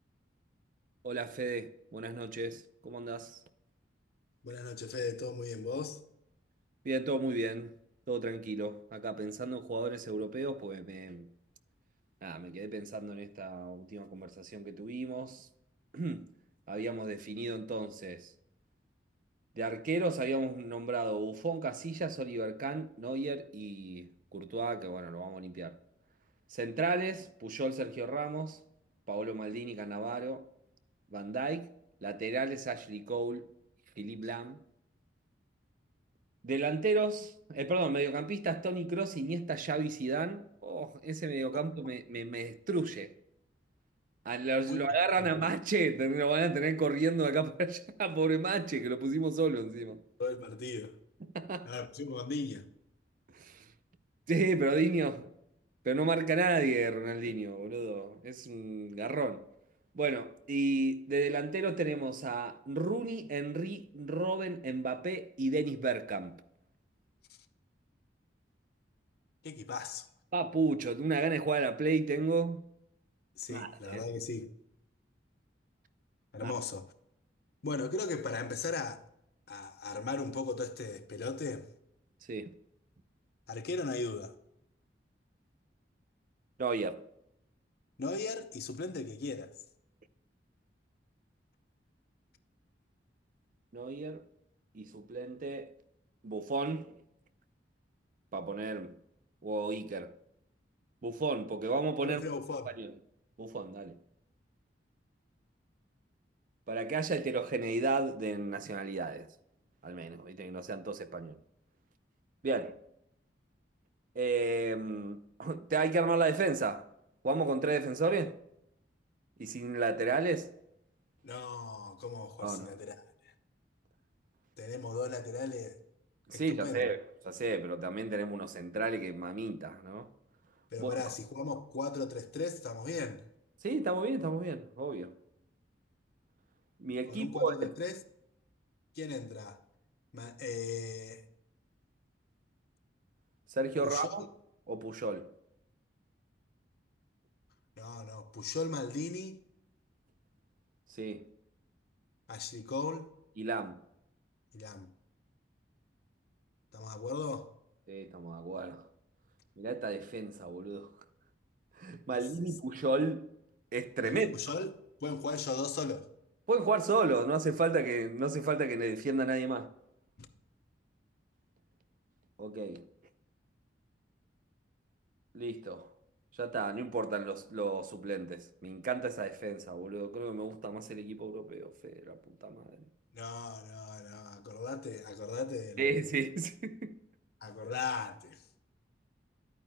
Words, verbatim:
Hola Fede, buenas noches, ¿cómo andás? Buenas noches, Fede, ¿todo muy bien vos? Bien, todo muy bien, todo tranquilo. Acá pensando en jugadores europeos, pues me, nada, me quedé pensando en esta última conversación que tuvimos. Habíamos definido entonces, de arqueros habíamos nombrado Buffon, Casillas, Oliver Kahn, Neuer y Courtois, que bueno, lo vamos a limpiar. Centrales, Puyol, Sergio Ramos, Paolo Maldini, Cannavaro, Van Dijk. Laterales, Ashley Cole, Philippe Lam. Delanteros, eh, perdón, mediocampistas, Toni Kroos, Iniesta, Xavi, Zidane. Oh, ese mediocampo me, me, me destruye. A los- lo Uy, agarran a Mache, lo van a tener corriendo de acá para allá, pobre Mache, que lo pusimos solo encima. todo el partido. Ahora pusimos Bandiña. Sí, pero Diño, pero no marca nadie, Ronaldinho, boludo. Es un garrón. Bueno, y de delantero tenemos a Rooney, Henry, Robben, Mbappé y Dennis Bergkamp. Qué equipazo. Papucho, una gana de jugar a la Play tengo. Sí, Mal, la verdad eh. que sí. Mal. Hermoso. Bueno, creo que para empezar a, a armar un poco todo este despelote, Sí. arquero no hay duda. Neuer. Neuer y suplente el que quieras. Neuer y suplente Buffon para poner o Iker. Buffon, porque vamos a Yo poner prefiero Buffon. español. Buffon, dale. Para que haya heterogeneidad de nacionalidades, al menos, ¿viste? Que no sean todos españoles. Bien. Eh, te hay que armar la defensa. ¿Jugamos con tres defensores? ¿Y sin laterales? No, ¿cómo jugar No, sin no. lateral? Tenemos dos laterales Sí, ya estupendos. sé, ya sé, pero también tenemos unos centrales que mamitas, ¿no? Pero pará, Bueno, si jugamos cuatro tres tres estamos bien. sí, estamos bien, estamos bien, obvio. Mi Con un equipo cuatro tres es tres ¿quién entra? Ma- eh, Sergio Ramos Puyol. o Puyol. No, no. Puyol Maldini, Sí, Ashley Cole y Lam. y Lam. ¿Estamos de acuerdo? Sí, estamos de acuerdo. Mirá esta defensa, boludo. Sí, Maldini sí. Puyol es Maldini y tremendo. Puyol pueden jugar ellos dos solos. Pueden jugar solos, no hace falta que, no hace falta que le defienda a nadie más. Ok, listo. Ya está, no importan los, los suplentes. Me encanta esa defensa, boludo. Creo que me gusta más el equipo europeo, Fede, la puta madre. No, no, no. Acordate, acordate Sí, del. sí, sí. Acordate.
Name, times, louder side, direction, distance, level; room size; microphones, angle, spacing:
voice 1, 1.0-3.3 6.8-7.7 8.1-11.3 12.2-15.5 15.9-16.3 16.7-18.3 19.6-25.7 26.6-28.6 29.1-30.4 31.1-31.7 32.0-33.5 34.0-34.6 36.4-43.1 44.3-50.0 51.3-51.7 53.4-53.6 54.3-55.3 55.8-59.4 59.9-66.3 70.3-72.6 73.5-74.0 76.4-76.5 82.3-82.5 86.6-87.0 93.7-94.2 94.7-95.7 96.2-97.0 98.3-98.9 99.4-100.1 101.0-102.2 102.8-102.9 103.4-104.0 106.7-109.3 109.8-111.4 112.4-112.8 114.2-116.9 117.2-118.4 119.4-120.5 122.4-122.7 126.3-127.0 127.2-130.1 130.8-130.9 133.6-135.1 136.8-137.7 143.6-144.3 144.7-145.3 151.0-151.2 153.4-153.8 157.9-158.8 159.6-160.9 161.8-163.3 163.7-164.3 166.5-169.7 172.4-172.8 175.3-175.9 176.4-182.8 185.8-187.0, right 3 dB, 50° right, 0.5 m, -33 dB
voice 2, 4.4-6.0 41.5-41.6 44.6-44.8 45.1-45.3 50.2-51.0 51.6-52.7 69.4-70.1 73.4-74.5 76.3-76.9 77.6-79.0 79.5-81.7 83.5-84.3 88.0-89.5 102.0-102.7 121.2-123.0 123.2-123.3 124.6-125.8 126.3-126.9 130.7-133.2 137.1-138.0 139.0-139.6 140.1-141.2 143.8-144.1 147.8-149.4 152.3-153.1 154.5-154.9 156.7-157.5 162.1-162.2 162.7-162.8 164.0-164.7 165.0-166.1 170.2-170.3 183.1-186.0 187.4-188.4, left 4 dB, 60° left, 0.7 m, -38 dB
11.0 x 8.9 x 2.2 m
head